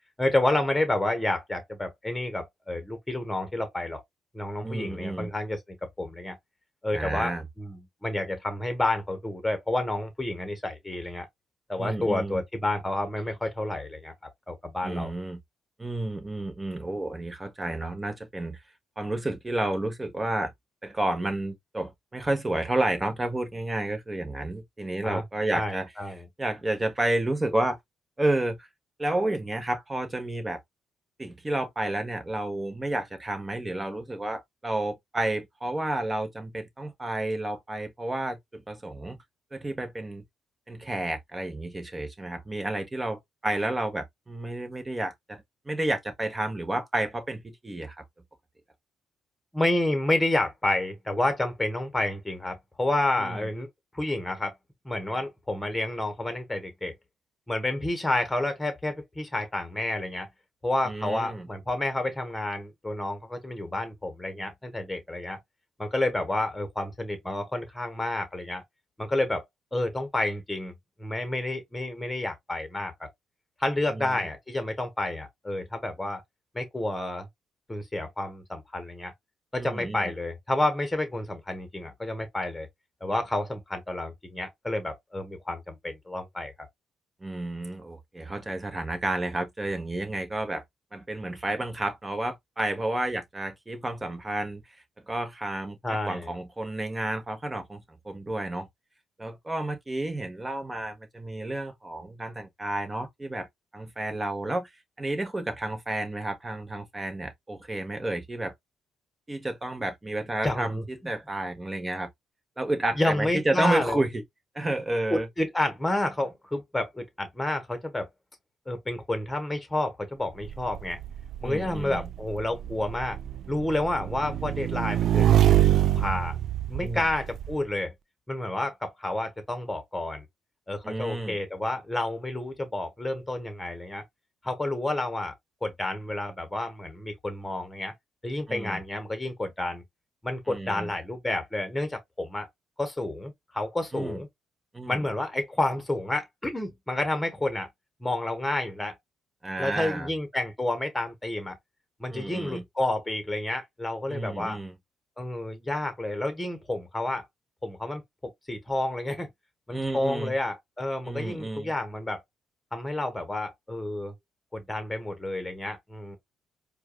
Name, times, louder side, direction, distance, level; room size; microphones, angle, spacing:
voice 1, 0.2-4.0 4.3-5.6 6.0-6.4 6.8-11.3 11.7-14.1 14.5-15.1 25.0-25.2 25.5-26.3 49.5-53.7 53.9-54.5 54.8-56.9 57.5-60.3 60.6-65.4 65.8-68.6 69.0-69.4 69.7-73.1 73.6-76.2 76.5-77.3 77.7-79.1 79.5-82.7 83.0-86.5 95.8-96.3 110.4-110.8 113.0-114.0 115.1-118.1 118.7-121.0 121.4-123.2 123.5-125.4 125.8-126.4 126.7-127.9 128.3-130.2 130.7-134.0 134.4-135.3 135.6-137.9 138.2-139.8 140.2-142.5 142.8-144.3 144.9-147.7 148.0-149.0 149.6-151.6 152.0-154.6 155.2-157.2 157.6-158.0 158.5-159.3 159.7-162.2 162.7-164.1 164.5-166.2, left 1 dB, 10° left, 1.3 m, -30 dB
voice 2, 4.6-5.3 6.9-7.4 11.8-12.4 14.8-15.4 15.8-18.6 19.0-20.5 20.8-25.9 26.4-27.8 28.2-28.7 29.0-30.6 31.2-39.2 39.5-40.2 40.7-48.0 53.2-53.5 60.8-61.5 73.9-74.2 79.6-80.1 87.2-90.6 90.9-94.8 95.1-98.7 99.2-103.5 103.7-104.7 105.0-108.5 109.3-110.8 111.0-112.1 112.6-114.2 114.5-115.3 121.4-122.1 126.8-127.0 130.8-131.4 138.5-138.8 140.5-140.9 143.9-144.2 144.7-145.0 149.4-150.1 152.1-152.6 154.1-154.7 159.7-160.4 161.0-161.7, right 1 dB, 20° right, 1.2 m, -31 dB
Motorcycle / Engine, 120.4-127.5, right 12 dB, 65° right, 0.3 m, -25 dB
4.5 x 2.4 x 2.4 m
cardioid pair, 90°, 0 cm